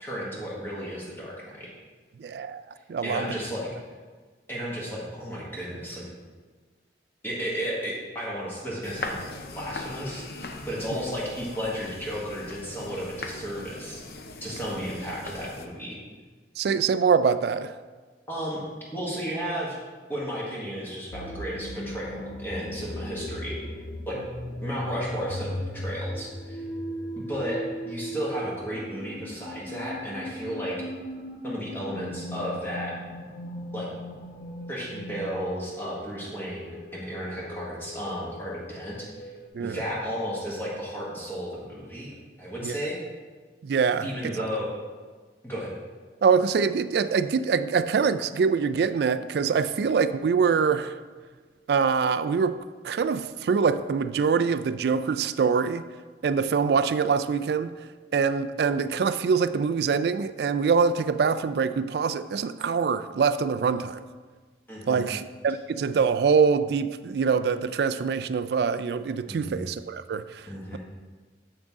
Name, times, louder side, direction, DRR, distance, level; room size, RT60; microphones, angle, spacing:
voice 1, 0.0-1.7 3.0-3.7 4.5-6.1 7.2-9.2 9.6-14.0 14.4-16.0 18.3-18.6 18.9-19.8 20.1-23.6 24.1-24.2 24.6-26.6 27.2-30.8 31.4-33.0 33.7-33.9 34.7-39.3 39.6-43.0 44.0-44.7 45.4-45.7 64.7-65.1 69.3-69.7 70.5-70.8, equal, 10° left, -6 dB, 1.4 m, -33 dB
voice 2, 2.2-2.6 2.9-3.3 16.6-17.8 39.5-39.8 42.6-42.8 43.6-44.1 46.2-51.0 51.7-55.8 56.2-57.7 58.1-64.0 64.9-70.5, right 5 dB, 65° right, 13 dB, 0.3 m, -24 dB
sound 1, 8.8-15.7, left 3 dB, 55° left, 0.6 m, -39 dB
sound 2, 21.1-39.5, equal, 75° left, 0.9 m, -38 dB
7.3 x 6.3 x 3.6 m, 1.4 s
head